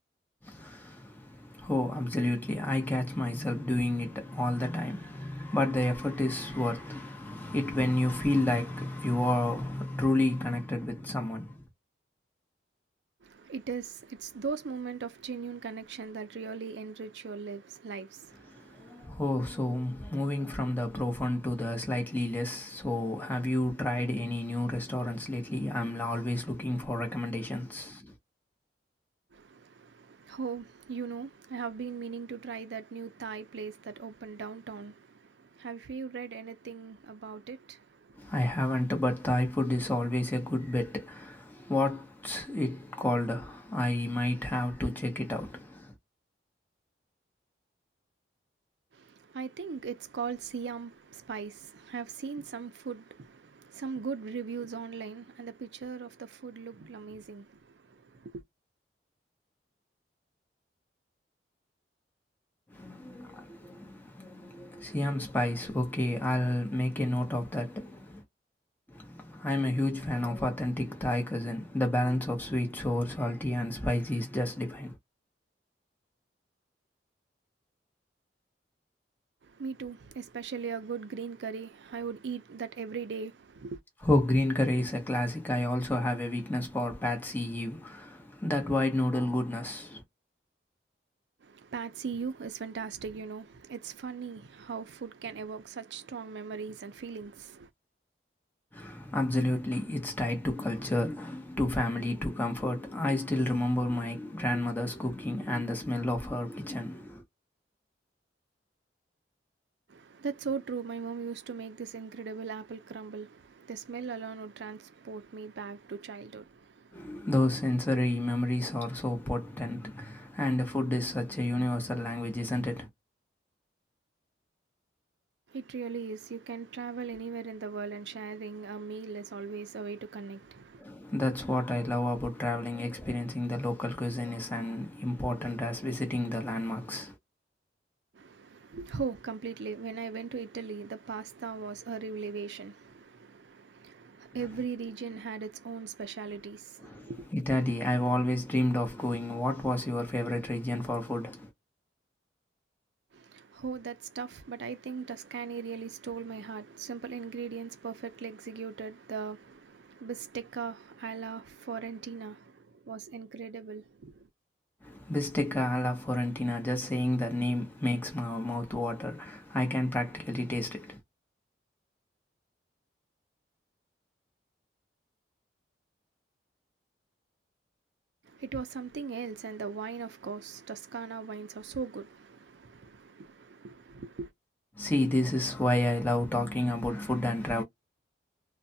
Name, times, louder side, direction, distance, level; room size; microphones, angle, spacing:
voice 1, 0.4-11.6 18.5-28.1 38.2-45.9 62.7-68.2 68.9-74.9 84.0-90.0 98.7-107.2 116.9-122.9 130.8-137.1 146.8-151.5 164.8-171.0 184.8-187.6, left 1 dB, 10° left, 0.7 m, -30 dB
voice 2, 13.2-19.1 29.3-38.3 48.9-58.4 79.4-83.8 91.4-97.7 109.9-117.2 125.5-130.8 138.1-147.3 153.1-164.3 178.2-184.3, right 5 dB, 75° right, 0.5 m, -39 dB
2.3 x 2.1 x 2.6 m
head